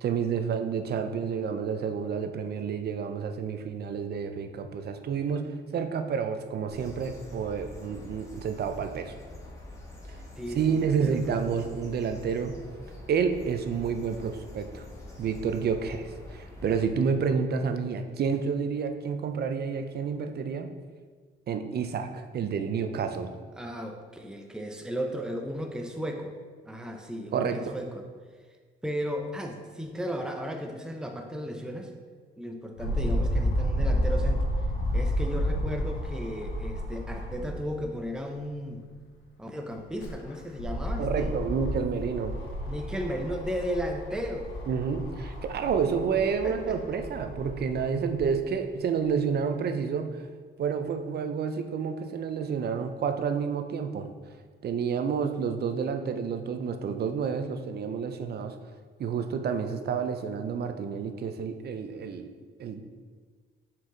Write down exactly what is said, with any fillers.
semis de, de Champions, llegamos a segundas de Premier League, llegamos a semifinales de F A Cup, o sea, estuvimos cerca, pero pues, como siempre fue un, un centavo para el peso. Sí, sí necesitamos un delantero, él es un muy buen prospecto, Víctor Gyökeres, pero si tú me preguntas a mí, ¿a quién yo diría, quién compraría y a quién invertiría? En Isaac, el del Newcastle. Ah, ok, el que es el otro, el uno que es sueco. Ajá, sí, correcto. Sueco. Pero, ah, sí, claro, ahora, ahora que tú dices la parte de las lesiones, lo importante, digamos, que necesitan un delantero centro, es que yo recuerdo que este, Arteta tuvo que poner a un, a un mediocampista, ¿cómo es que se llamaba? Correcto, Mikel Merino. Mikel Merino de delantero. Uh-huh. Claro, eso fue una sorpresa, porque nadie se enteró, es que se nos lesionaron preciso, bueno, fue, fue algo así como que se nos lesionaron cuatro al mismo tiempo. Teníamos los dos delanteros, los dos, nuestros dos nueves los teníamos lesionados y justo también se estaba lesionando Martinelli, que es el, el, el, el,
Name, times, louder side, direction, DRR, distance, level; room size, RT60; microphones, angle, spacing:
voice 1, 0.0-9.1 10.6-12.6 13.1-14.8 15.2-20.7 21.5-23.3 27.3-27.7 41.0-42.4 44.7-50.3 50.6-54.1 54.6-58.5 59.0-62.3 62.6-62.8, right 6 dB, 55° right, 8 dB, 0.6 m, -29 dB
high freq bird, 6.7-16.9, left 1 dB, 15° left, 1.4 m, -45 dB
voice 2, 10.4-11.4 23.6-26.3 26.6-28.1 28.8-31.9 32.4-34.4 34.9-38.9 39.4-41.3 42.7-44.5 46.4-46.8, equal, 5° right, 3 dB, 0.6 m, -35 dB
sound 1, 32.8-37.8 38.3-38.4 39.7-48.3 49.0-49.1, equal, 80° left, 1.2 m, -31 dB
5.9 x 4.7 x 3.8 m, 1.6 s
cardioid pair, 90°, 20 cm